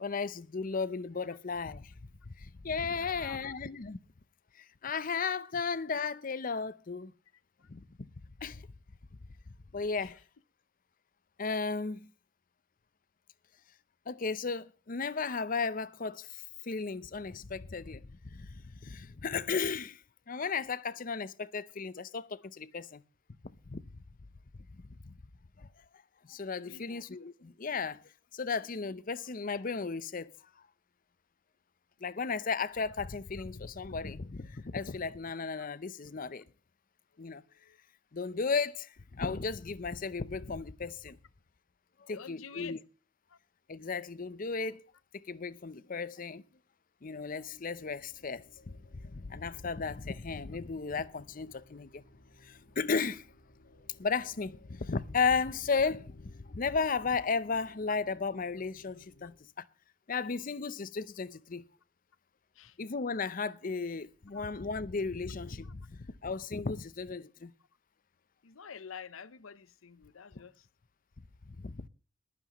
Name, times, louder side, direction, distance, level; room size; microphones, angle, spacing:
voice 1, 0.0-1.9 2.3-4.0 4.6-7.1 7.7-7.8 8.4-8.7 9.7-10.2 11.4-12.1 14.1-20.0 20.3-23.0 23.7-24.0 25.0-25.1 25.6-25.7 26.3-28.0 28.3-30.3 32.0-36.5 37.2-37.4 38.1-41.2 42.0-42.8 43.7-44.9 45.1-46.4 47.0-52.0 52.4-53.2 54.0-59.6 60.1-61.6 62.8-67.5 71.5-71.9, left 4 dB, 40° left, 0.6 m, -35 dB
voice 2, 3.0-3.5 5.5-5.6 7.6-7.7 10.0-10.1 26.6-27.0 37.1-37.8 42.1-42.8 43.3-43.4 62.5-62.8 64.3-64.5 65.6-65.7 68.4-70.7, left 7 dB, 85° left, 0.7 m, -49 dB
sound 1, 47.0-59.4, left 1 dB, 65° left, 1.8 m, -60 dB
21.5 x 9.6 x 3.0 m
head